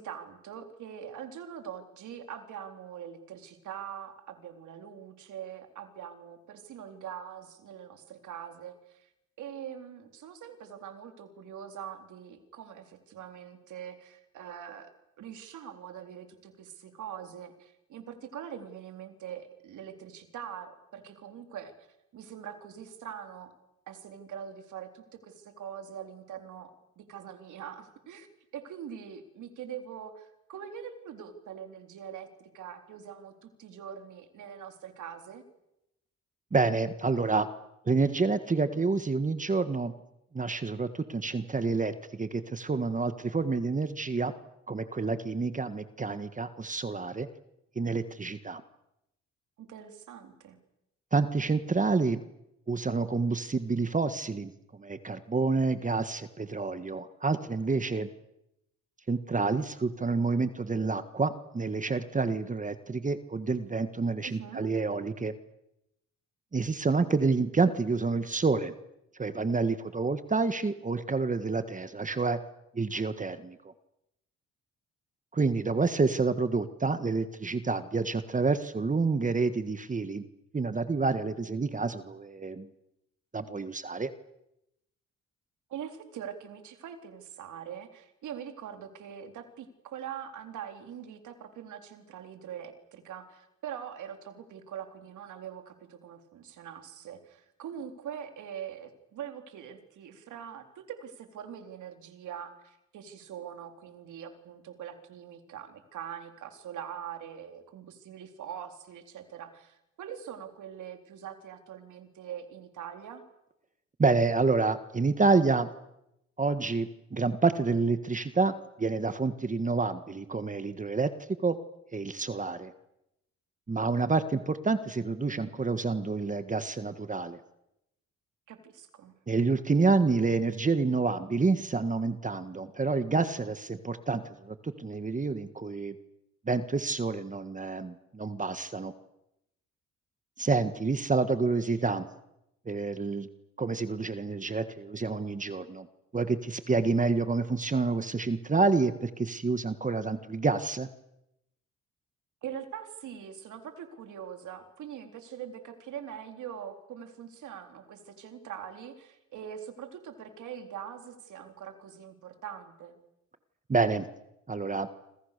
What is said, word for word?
Tanto che al giorno d'oggi abbiamo l'elettricità, abbiamo la luce, abbiamo persino il gas nelle nostre case e mm, sono sempre stata molto curiosa di come effettivamente eh, riusciamo ad avere tutte queste cose. In particolare mi viene in mente l'elettricità, perché comunque mi sembra così strano essere in grado di fare tutte queste cose all'interno di casa mia. E quindi mi chiedevo come viene prodotta l'energia elettrica che usiamo tutti i giorni nelle nostre case? Bene, allora, l'energia elettrica che usi ogni giorno nasce soprattutto in centrali elettriche che trasformano altre forme di energia, come quella chimica, meccanica o solare, in elettricità. Interessante. Tante centrali usano combustibili fossili come carbone, gas e petrolio, altre invece centrali sfruttano il movimento dell'acqua nelle centrali idroelettriche o del vento nelle Mhm. centrali eoliche. Esistono anche degli impianti che usano il sole, cioè i pannelli fotovoltaici o il calore della terra, cioè il geotermico. Quindi, dopo essere stata prodotta, l'elettricità viaggia attraverso lunghe reti di fili fino ad arrivare alle prese di casa dove la puoi usare. In effetti, ora che mi ci fai pensare, io mi ricordo che da piccola andai in gita proprio in una centrale idroelettrica, però ero troppo piccola, quindi non avevo capito come funzionasse. Comunque, eh, volevo chiederti, fra tutte queste forme di energia che ci sono, quindi appunto quella chimica, meccanica, solare, combustibili fossili, eccetera, quali sono quelle più usate attualmente in Italia? Bene, allora, in Italia oggi gran parte dell'elettricità viene da fonti rinnovabili come l'idroelettrico e il solare, ma una parte importante si produce ancora usando il gas naturale. Capisco. Negli ultimi anni le energie rinnovabili stanno aumentando, però il gas resta importante soprattutto nei periodi in cui vento e sole non, eh, non bastano. Senti, vista la tua curiosità per il- come si produce l'energia elettrica che usiamo ogni giorno, vuoi che ti spieghi meglio come funzionano queste centrali e perché si usa ancora tanto il gas? In realtà sì, sono proprio curiosa, quindi mi piacerebbe capire meglio come funzionano queste centrali e soprattutto perché il gas sia ancora così importante. Bene, allora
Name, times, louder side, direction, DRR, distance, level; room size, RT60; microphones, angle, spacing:
voice 1, 0.0-9.1 9.4-14.9 15.2-21.7 22.1-23.5 23.9-28.3 28.5-35.4 49.6-50.6 64.2-64.7 85.7-113.2 128.5-129.1 152.4-163.0, right 9 dB, 80° right, 6 dB, 3.9 m, -43 dB
voice 2, 36.5-37.5 37.8-39.9 40.3-44.3 44.7-47.3 47.7-48.6 51.1-52.2 52.7-58.1 59.1-65.3 66.5-68.7 69.2-72.4 72.7-73.7 75.3-80.2 80.5-82.7 83.3-84.1 114.0-115.7 116.4-121.1 121.4-121.6 121.9-122.7 123.7-127.4 129.3-135.9 136.4-138.9 140.4-142.1 142.6-143.3 143.6-145.9 146.1-150.9 163.7-164.1 164.5-164.9, right 4 dB, 25° right, 11 dB, 1.6 m, -28 dB
27.0 x 27.0 x 6.8 m, 0.85 s
cardioid pair, 90°, 30 cm